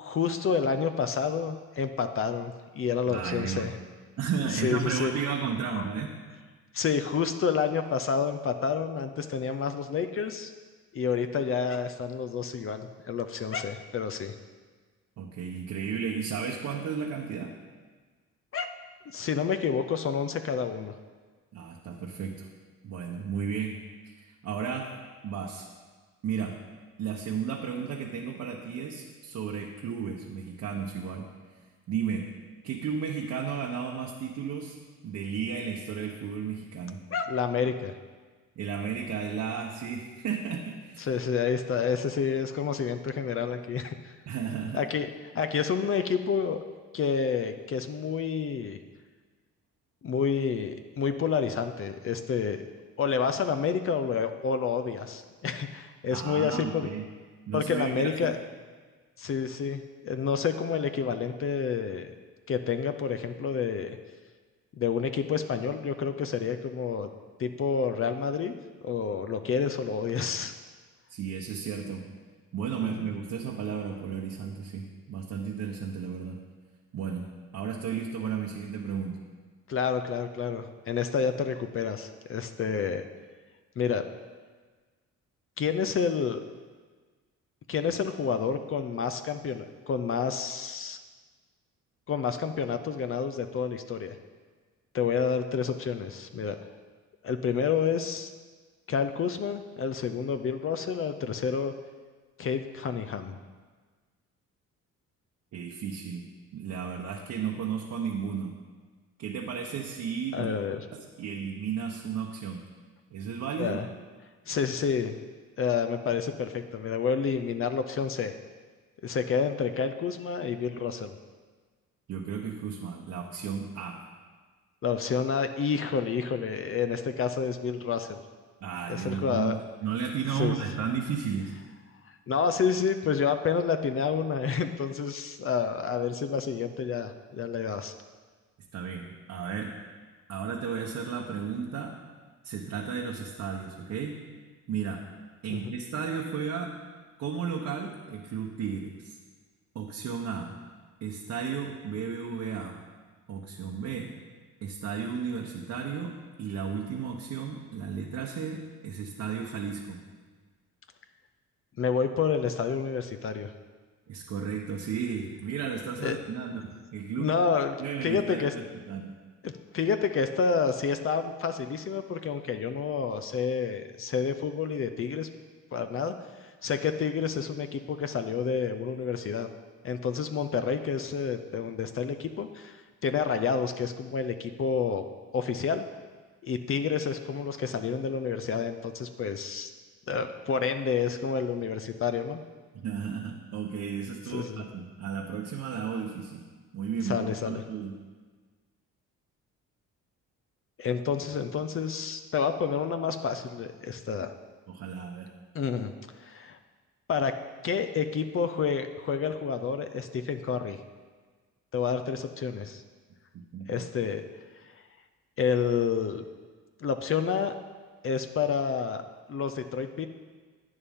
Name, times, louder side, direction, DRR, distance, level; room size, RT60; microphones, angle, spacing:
voice 1, 0.0-3.7 4.5-5.1 5.8-5.9 6.7-10.5 10.9-14.3 18.5-18.7 19.1-20.9 37.1-37.9 41.0-44.1 44.7-45.1 45.3-46.6 46.9-48.8 50.0-52.6 53.0-56.9 57.5-58.4 59.2-62.1 62.5-64.0 64.8-67.1 67.4-68.5 68.8-70.5 72.8-73.1 79.7-83.0 83.8-84.0 85.6-86.4 87.7-91.0 92.1-94.2 94.9-96.6 97.2-98.3 98.9-101.7 102.4-103.4 110.3-110.8 113.6-113.9 114.5-115.2 115.6-118.3 119.0-121.1 124.8-128.2 128.9-129.5 130.3-130.6 132.3-137.9 145.5-145.7 161.8-163.5 166.0-166.2 167.2-168.5 169.4-175.3 175.7-176.1 176.6-179.5 179.8-182.8 183.0-185.0 185.3-185.8 186.4-189.7 190.1-192.4 194.3-194.6 197.0-197.6 200.8-204.3 205.5-205.9 206.2-206.6 207.1-207.3 207.6-210.8 211.7-212.8 213.7-214.2 215.4-216.2 216.8-217.5 218.0-219.0 219.3-220.1, left 6 dB, 45° left, 9 dB, 0.6 m, -29 dB
voice 2, 3.1-3.7 4.2-6.2 15.2-17.5 21.5-22.5 22.8-24.9 25.2-25.7 26.2-26.6 27.0-31.3 31.9-32.3 32.6-34.8 35.0-37.0 38.6-41.1 44.3-44.8 56.1-57.0 57.5-58.3 71.1-72.1 72.5-76.4 76.9-79.2 105.5-106.3 106.5-108.6 109.2-110.6 110.9-112.7 113.1-113.9 122.1-124.0 128.6-131.5 138.7-139.8 140.3-142.0 142.4-144.3 144.7-145.1 145.4-146.8 147.2-149.2 149.7-150.6 151.0-152.8 153.3-154.2 154.6-160.0 164.1-167.3 167.8-169.1 192.7-196.4 196.7-198.0 204.7-205.3 213.3-213.8, right 7 dB, 65° right, 0 dB, 0.9 m, -34 dB
11.0 x 8.9 x 3.6 m, 1.4 s
cardioid pair, 90°, 30 cm